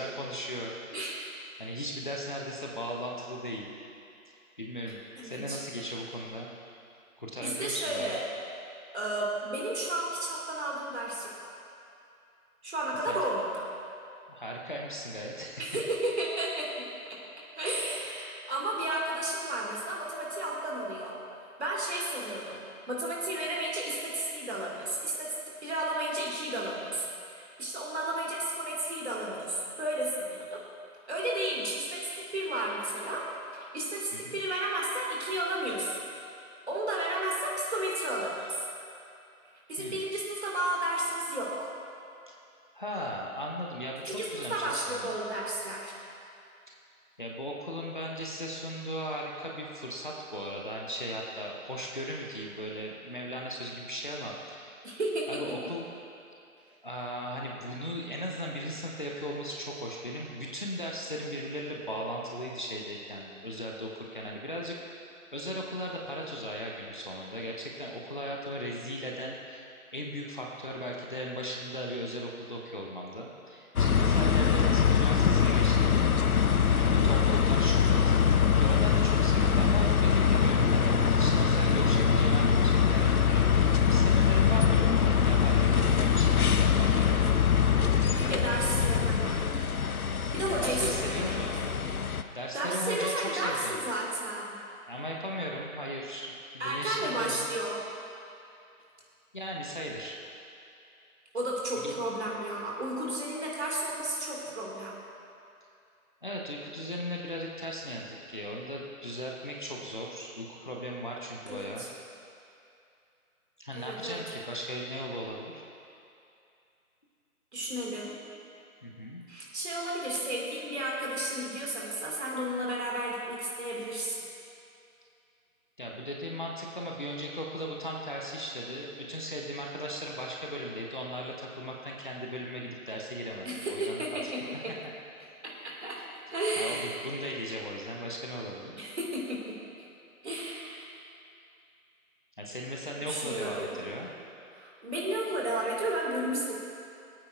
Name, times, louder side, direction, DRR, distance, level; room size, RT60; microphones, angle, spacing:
voice 1, 0.0-0.8 1.6-3.7 4.3-6.5 7.2-8.1 13.1-13.2 14.3-15.8 34.1-34.4 39.8-40.0 42.3-42.4 42.7-45.1 47.2-54.8 55.3-55.9 56.8-64.8 65.3-69.7 69.9-76.0 76.8-87.4 90.6-91.7 92.3-93.9 94.9-97.5 99.3-100.2 101.8-101.9 106.2-111.9 113.6-115.6 118.8-119.2 125.8-134.2 136.6-138.7 142.4-144.1, equal, 35° left, -2 dB, 0.8 m, -37 dB
voice 2, 0.9-1.3 5.2-5.6 7.4-8.2 8.9-11.5 12.6-13.6 15.6-16.7 17.5-21.2 21.6-22.6 22.9-25.4 25.6-30.6 31.1-33.2 33.5-36.0 36.7-38.6 39.7-41.7 44.0-45.9 54.8-55.6 76.8-77.1 88.0-89.8 90.3-91.8 92.5-94.5 96.6-97.8 101.3-104.9 111.5-111.9 113.7-114.2 117.5-118.1 119.3-124.3 133.5-134.7 135.4-136.0 136.3-137.0 138.8-139.6 140.2-140.9 143.1-143.7 144.5-146.6, right 1 dB, 50° right, -4 dB, 2.2 m, -33 dB
sound 1, 73.8-92.2, left 7 dB, 75° left, 0.7 m, -24 dB
21.0 x 8.8 x 2.5 m, 2.6 s
figure-of-eight pair, 165°, 44 cm